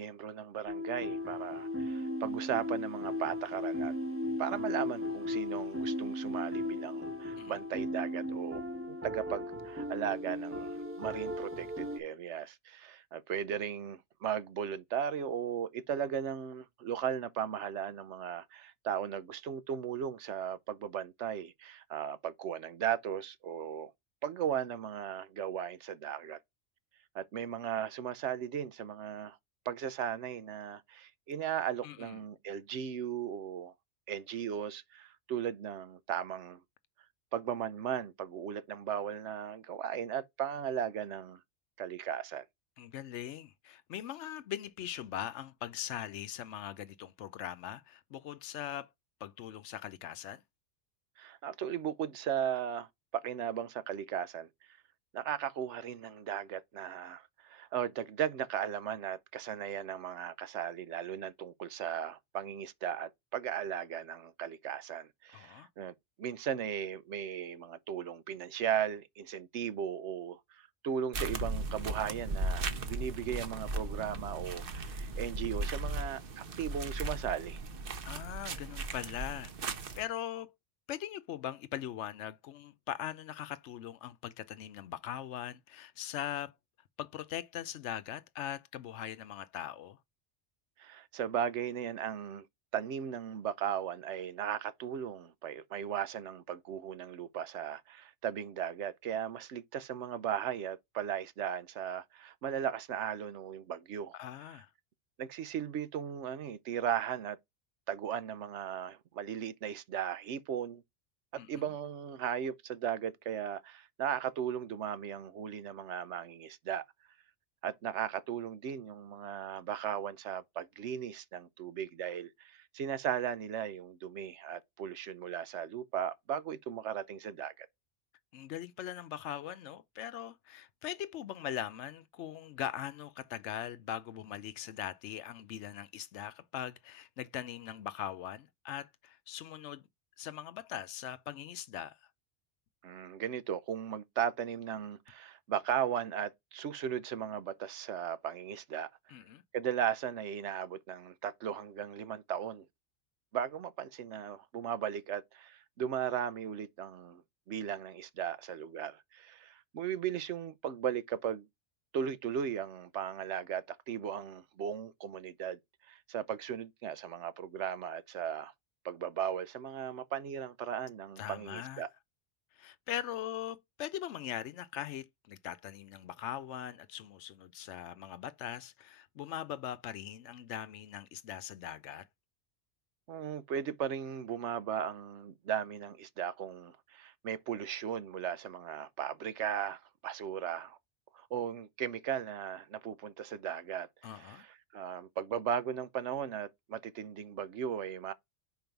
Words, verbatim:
miyembro ng barangay para pag-usapan ng mga patakaran at para malaman kung sinong gustong sumali bilang bantay dagat o tagapag-alaga ng marine protected areas. Uh, pwede ring mag-voluntaryo o italaga ng lokal na pamahalaan ng mga tao na gustong tumulong sa pagbabantay, uh, pagkuha ng datos o paggawa ng mga gawain sa dagat. At may mga sumasali din sa mga pagsasanay na inaalok mm. ng L G U o N G Os tulad ng tamang pagmamanman, pag-uulat ng bawal na gawain at pangangalaga ng kalikasan. Ang galing. May mga benepisyo ba ang pagsali sa mga ganitong programa bukod sa pagtulong sa kalikasan? Actually, bukod sa pakinabang sa kalikasan, nakakakuha rin ng dagat na o dagdag na kaalaman at kasanayan ng mga kasali lalo na tungkol sa pangingisda at pag-aalaga ng kalikasan. Oo. At minsan eh may mga tulong pinansyal, insentibo o tulong sa ibang kabuhayan na binibigay ang mga programa o N G O sa mga aktibong sumasali. Ah, ganun pala. Pero pwede niyo po bang ipaliwanag kung paano nakakatulong ang pagtatanim ng bakawan sa pagprotekta sa dagat at kabuhayan ng mga tao? Sa bagay na yan, ang tanim ng bakawan ay nakakatulong pay maiwasan ang pagguho ng lupa sa tabing dagat. Kaya mas ligtas sa mga bahay at palaisdaan sa malalakas na alon o yung bagyo. Ah, Nagsisilbi itong ano, eh, tirahan at taguan ng mga maliliit na isda, hipon at mm. ibang hayop sa dagat kaya nakakatulong dumami ang huli ng mga mangingisda. At nakakatulong din yung mga bakawan sa paglinis ng tubig dahil sinasala nila yung dumi at polusyon mula sa lupa bago ito makarating sa dagat. Ang galing pala ng bakawan 'no? Pero puwede po bang malaman kung gaano katagal bago bumalik sa dati ang bilang ng isda kapag nagtanim ng bakawan at sumunod sa mga batas sa pangingisda? Hmm, ganito, kung magtatanim ng bakawan at susunod sa mga batas sa pangingisda, Mm. kadalasan ay inaabot ng tatlo hanggang limang taon bago mapansin na bumabalik at dumarami ulit ang bilang ng isda sa lugar. Bumibilis yung pagbalik kapag tuloy-tuloy ang pangangalaga at aktibo ang buong komunidad sa pagsunod nga sa mga programa at sa pagbabawal sa mga mapanirang paraan ng Tama. pangingisda. Pero puwede bang mangyari na kahit nagtatanim ng bakawan at sumusunod sa mga batas, bumababa pa rin ang dami ng isda sa dagat? Kung puwede pa ring bumaba ang dami ng isda kung may polusyon mula sa mga pabrika, basura o kemikal na napupunta sa dagat. Oo. Um, pagbabago ng panahon at matitinding bagyo ay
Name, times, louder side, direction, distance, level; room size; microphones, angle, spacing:
voice 1, 0.0-3.9 4.4-23.9 24.2-26.4 27.1-29.4 29.7-33.7 34.1-36.6 37.3-41.4 41.8-42.4 51.2-52.9 53.1-54.5 55.1-77.6 90.8-92.4 92.7-104.2 105.2-107.4 107.9-110.8 111.3-116.8 117.6-127.7 142.8-148.9 149.5-152.7 153.3-157.2 157.5-161.5 161.9-165.6 165.9-168.5 168.8-171.9 183.1-190.8 191.1-198.1, right 9 dB, 80° right, 1.0 m, -37 dB
sound 1, 0.7-12.0, left 1 dB, 15° right, 0.8 m, -36 dB
voice 2, 31.8-32.2 42.8-48.9 49.2-50.4 65.3-65.7 78.0-80.5 80.9-86.5 87.0-90.0 104.1-104.7 111.4-111.7 128.3-139.9 140.2-142.0 149.1-149.4 171.2-171.8 172.6-182.1 194.0-194.4, left 11 dB, 85° left, 0.9 m, -41 dB
sound 2, 71.1-80.1, right 2 dB, 55° right, 0.9 m, -37 dB
5.3 x 4.6 x 4.5 m
omnidirectional pair, 1.2 m